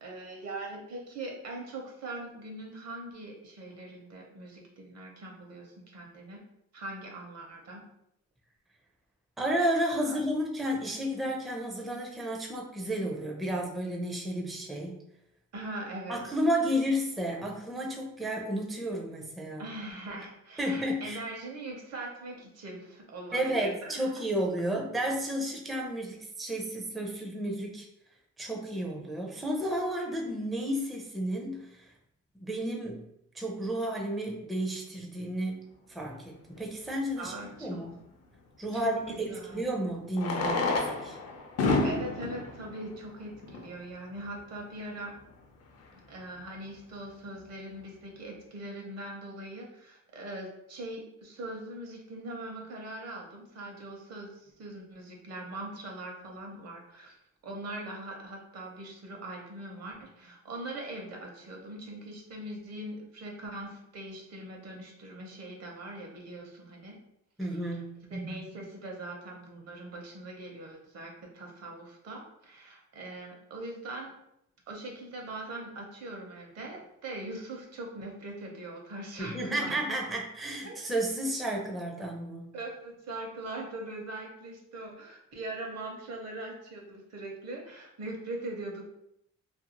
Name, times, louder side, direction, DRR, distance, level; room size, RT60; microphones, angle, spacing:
voice 1, 0.0-6.4 6.7-7.8 10.0-10.2 15.5-16.2 19.6-24.1 37.2-37.8 38.7-38.9 39.3-39.6 41.8-45.1 46.1-57.2 57.4-66.9 67.4-67.8 68.1-74.1 74.7-80.0 80.6-80.8 82.5-88.9, right 2 dB, 55° right, 1 dB, 0.8 m, -41 dB
voice 2, 9.4-15.0 16.1-19.6 20.6-21.2 23.3-27.9 28.4-31.9 32.4-33.1 33.3-38.0 38.6-41.2 67.4-68.0 79.2-82.5, right 1 dB, ahead, -1 dB, 0.4 m, -32 dB
Fireworks, 36.6-36.7 38.9-39.0 40.1-43.8 44.6-44.7 44.9-45.0 45.2-45.3 45.8-46.1, left 3 dB, 55° left, 0.6 m, -30 dB
2.6 x 2.3 x 2.8 m, 0.77 s
cardioid pair, 90°, 30 cm